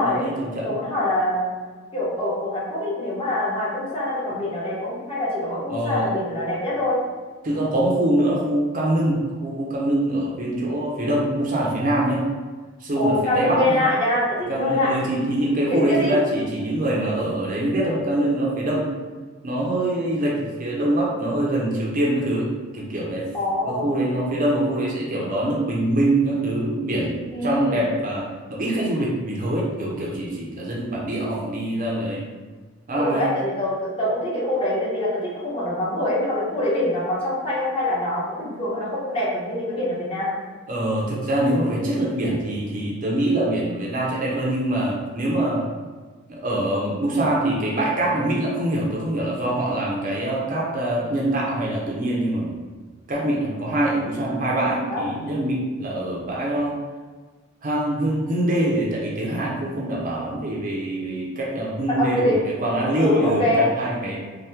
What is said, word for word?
Đấy, chuẩn chuẩn. tớ muốn hỏi là kiểu ở ở Hàn Quốc ấy, nếu mà ngoài Busan thì còn biển nào đẹp không, hay là chỉ có mỗi Busan là Ờ, biển là đẹp nhất thôi? thực ra có một khu nữa, khu Cam Nưng, khu, khu Cam Nưng ở bên chỗ phía đông, Busan ở phía nam nhé, Seoul là Ồ, phía tây Cam nghe bắc. lạ nha, tớ thích Cam nghe Nưng ừ, lạ. thì, thì những cái Kể khu đấy tiếp thực đi. ra chỉ chỉ những người mà ở ở đấy mới biết thôi. Cam Nưng nó ở phía đông, nó hơi lệch về phía đông bắc, nó hơi gần Triều Tiên các thứ, kiểu kiểu đấy. Ồ. Và khu đấy nó phía đông, và khu đấy sẽ kiểu đón được bình minh các thứ, biển trong Ừ. đẹp, và nó ít khách du lịch vì thế ấy. kiểu kiểu chỉ chỉ là dân bản địa họ đi ra đấy, khá là Ừ đấy, hay. tại vì tớ, tớ, tớ cũng thích cái khu đấy, tại vì là tớ thích cái khu mà nó vắng người ấy. Nhưng mà cái khu đấy biển nó có trong xanh không, hay là nó cũng bình thường, nó không đẹp như những cái biển ở Việt Nam? Ờ, thực ra nếu mà về chất lượng biển thì thì tớ nghĩ là biển của Việt Nam sẽ đẹp hơn, nhưng mà nếu mà ở Busan thì cái bãi cát nó mịn lắm, không hiểu, tôi không hiểu là do họ làm cái ờ, cát ờ, nhân tạo hay là tự nhiên, nhưng mà cát mịn có hai ở Busan, hai bãi thì nhất mịn là ở bãi ờ, hang Hưng Hưng Đê, để tại vì tiếng Hàn cũng không đảm bảo lắm về về về cách ờ, Hưng Đê Bạn học cái gì? của cái Quang An Lưu, Ừ, ok. ở cách hai cái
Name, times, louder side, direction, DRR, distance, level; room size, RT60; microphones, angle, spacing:
voice 1, 0.1-0.7 5.7-6.1 7.4-12.2 12.8-13.8 14.5-18.9 19.4-22.5 22.7-23.3 23.6-32.2 32.9-33.3 40.7-45.6 46.3-52.6 53.1-56.7 57.6-64.2, right 1 dB, 40° right, -4 dB, 0.5 m, -24 dB
voice 2, 0.6-1.5 1.9-7.0 12.9-14.9 15.7-16.2 23.3-23.9 27.3-27.9 32.9-40.3 54.9-55.0 61.9-62.4 62.9-63.7, left 1 dB, 25° left, -8 dB, 0.9 m, -24 dB
2.8 x 2.1 x 3.3 m, 1.4 s
head